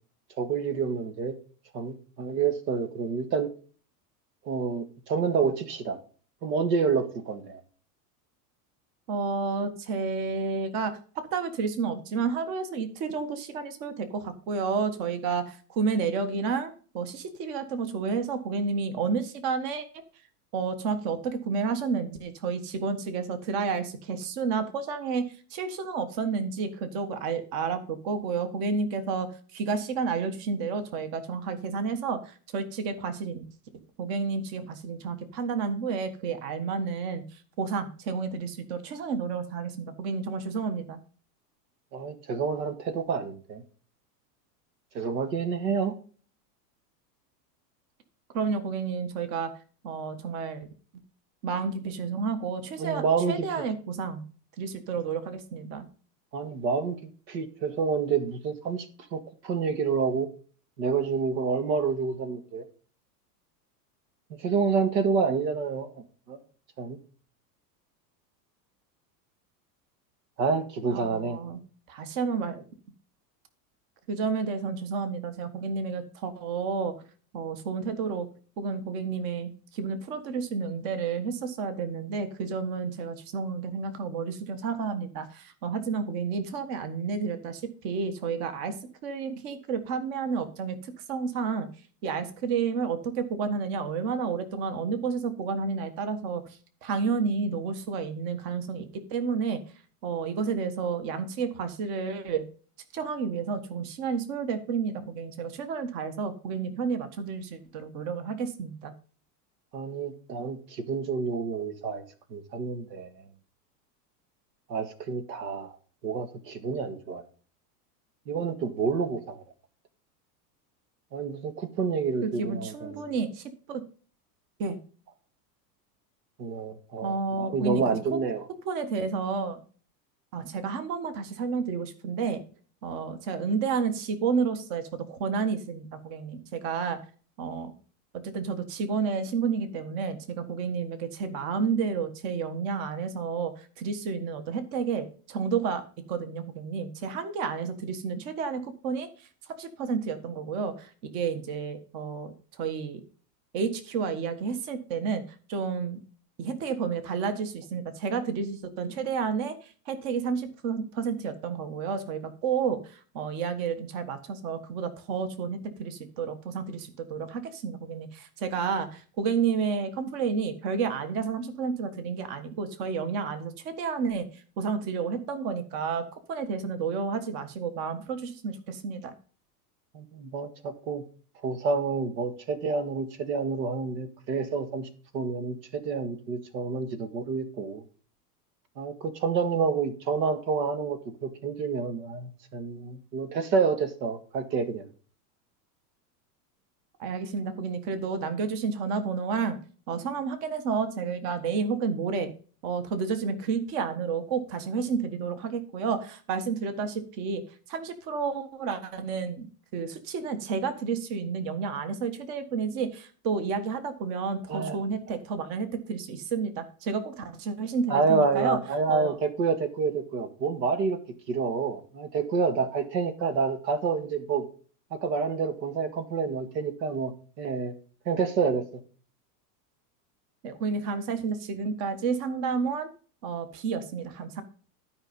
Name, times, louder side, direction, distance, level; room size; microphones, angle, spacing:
voice 1, 0.4-1.3 1.7-3.5 4.5-6.0 6.4-7.6 41.9-43.6 44.9-45.9 52.8-53.4 56.3-57.0 57.3-58.9 59.1-60.3 60.8-62.6 64.4-65.9 66.3-66.4 66.8-67.0 70.4-71.4 109.7-112.0 112.3-113.1 114.7-115.8 116.0-117.2 118.3-119.4 121.1-123.0 126.4-128.4 179.9-181.0 181.4-184.9 185.1-187.8 188.8-194.9 214.5-214.8 217.9-221.0 221.3-224.4 224.9-227.1 227.4-227.7 228.1-228.6, right 5 dB, 85° right, 2.0 m, -28 dB
voice 2, 9.1-19.8 20.5-29.3 29.5-33.4 34.0-41.0 48.3-49.5 49.8-50.7 51.4-54.3 54.6-55.9 70.9-71.6 71.9-72.6 74.1-76.9 77.3-78.3 78.6-88.7 89.0-91.7 92.0-96.4 96.8-99.6 100.0-102.4 102.9-108.9 122.2-123.8 124.6-124.8 127.0-127.8 128.1-128.2 128.6-129.6 130.3-132.4 132.8-137.0 137.4-137.7 138.2-145.8 146.1-153.0 153.5-155.2 155.5-156.0 156.4-179.1 197.0-199.6 199.9-202.3 202.6-207.4 207.7-218.6 218.9-219.2 230.4-232.9 233.2-234.4, right 5 dB, 45° right, 1.6 m, -31 dB
12.5 x 5.5 x 5.4 m
supercardioid pair, 150°, 49 cm